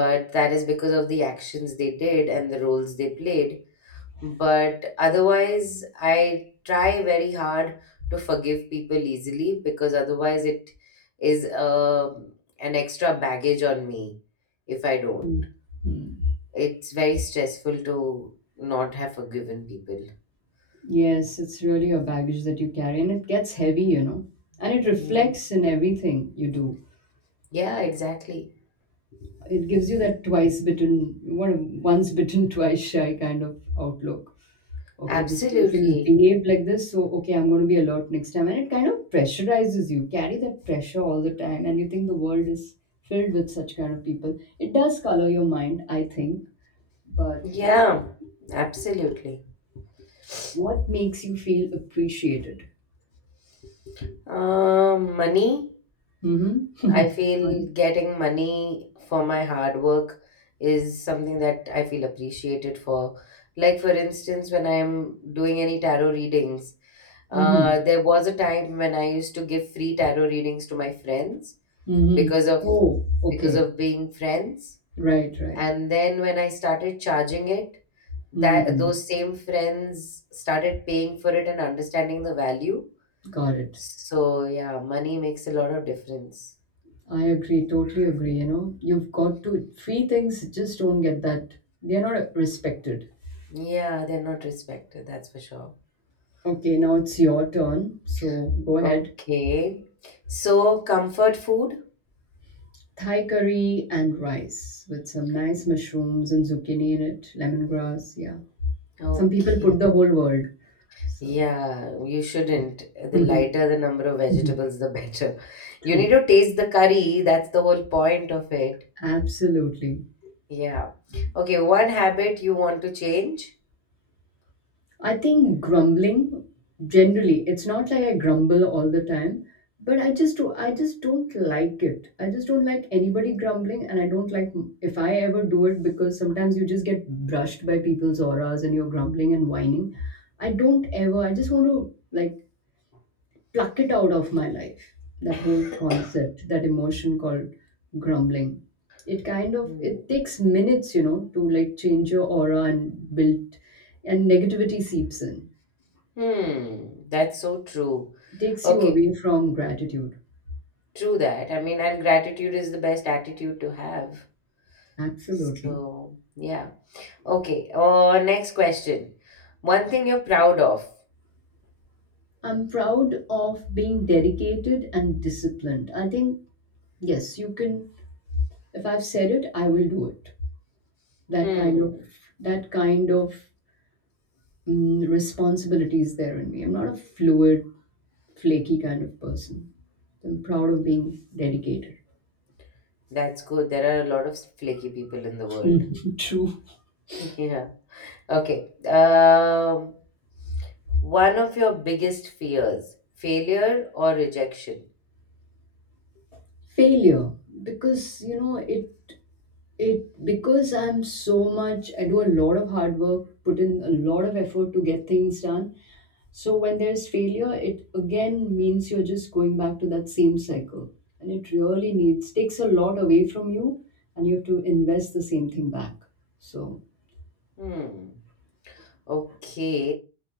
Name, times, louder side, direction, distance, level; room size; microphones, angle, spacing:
voice 1, 0.0-3.6 3.9-7.8 8.1-10.6 11.2-12.3 12.6-14.1 14.7-15.3 16.5-18.3 18.6-20.1 25.0-25.3 27.5-28.5 35.1-36.1 47.4-48.1 48.5-49.4 50.2-50.6 54.0-55.7 56.9-58.8 59.1-60.2 60.6-66.7 67.0-71.4 72.1-72.7 73.3-74.6 75.6-77.7 78.4-80.1 80.4-82.8 83.8-86.5 93.5-95.7 98.2-98.4 98.8-99.0 99.3-101.8 109.0-109.2 111.0-118.8 120.5-123.5 145.3-146.1 149.6-150.0 156.2-158.1 158.6-158.9 160.9-164.2 165.6-169.4 169.6-170.9 181.4-181.9 193.1-195.8 197.2-199.9 201.0-202.9 203.2-204.8 227.6-228.1 228.7-228.8 229.1-229.9, left 4 dB, 75° left, 1.0 m, -23 dB
voice 2, 15.8-16.3 20.8-24.2 24.6-26.7 29.4-34.2 35.0-42.6 43.1-46.4 47.1-47.7 50.5-52.6 56.2-57.0 57.4-57.6 67.3-67.7 71.9-72.3 72.6-72.9 73.2-73.6 75.0-75.6 78.3-78.9 83.3-83.7 87.1-91.4 91.8-93.0 96.4-99.0 103.0-108.4 109.1-110.5 111.2-111.3 113.1-113.5 114.3-114.5 115.8-116.1 119.0-120.0 125.0-126.4 126.8-129.4 129.8-140.1 140.4-141.8 142.1-142.3 143.5-144.7 145.2-147.5 147.9-148.6 149.1-153.4 153.7-155.5 158.4-160.1 165.0-165.8 172.4-176.4 177.0-177.8 178.8-180.1 181.3-181.9 182.4-183.4 184.7-187.6 188.4-189.7 190.2-191.9 195.5-196.5 197.1-197.4 206.8-208.8 209.8-215.7 216.3-220.9 221.2-223.7 224.2-225.9 226.4-226.8, left 1 dB, 35° left, 0.8 m, -23 dB
2.5 x 2.3 x 2.7 m
omnidirectional pair, 1.1 m